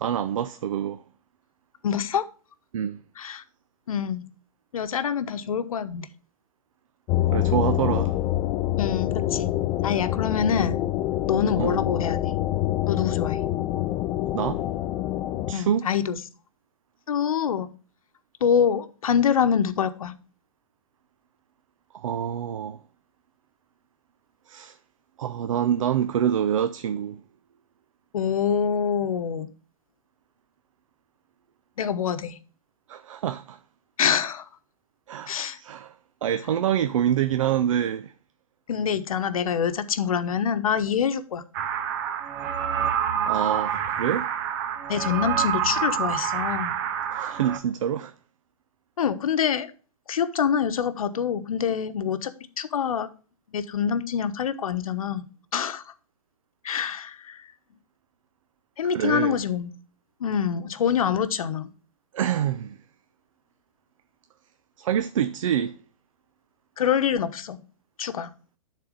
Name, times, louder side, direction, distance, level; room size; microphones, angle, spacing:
voice 1, 0.0-1.0 2.7-3.0 7.3-8.2 11.6-11.8 14.3-14.6 15.5-15.9 21.9-22.8 24.5-24.8 25.2-27.2 32.9-33.6 35.1-35.9 36.2-38.1 43.3-44.3 47.1-48.1 58.9-59.4 62.1-62.8 64.8-65.8, right 9 dB, 65° right, 0.6 m, -26 dB
voice 2, 1.8-2.2 3.2-3.4 3.9-4.3 4.7-6.1 8.8-9.5 9.8-10.8 11.3-12.3 12.9-13.4 15.5-16.2 17.1-17.7 18.4-20.1 28.1-29.5 31.8-32.4 34.0-34.4 35.3-35.6 38.7-41.4 44.9-46.7 49.0-49.7 50.1-53.1 53.5-55.2 55.5-55.8 56.6-57.4 58.8-59.7 60.2-61.7 66.8-67.6 68.0-68.3, left 7 dB, 75° left, 1.0 m, -25 dB
sound 1, 7.1-15.5, left 14 dB, 20° left, 0.3 m, -26 dB
sound 2, 41.5-47.6, right 8 dB, 40° right, 0.9 m, -27 dB
10.5 x 4.2 x 5.0 m
hypercardioid pair, 140°, 18 cm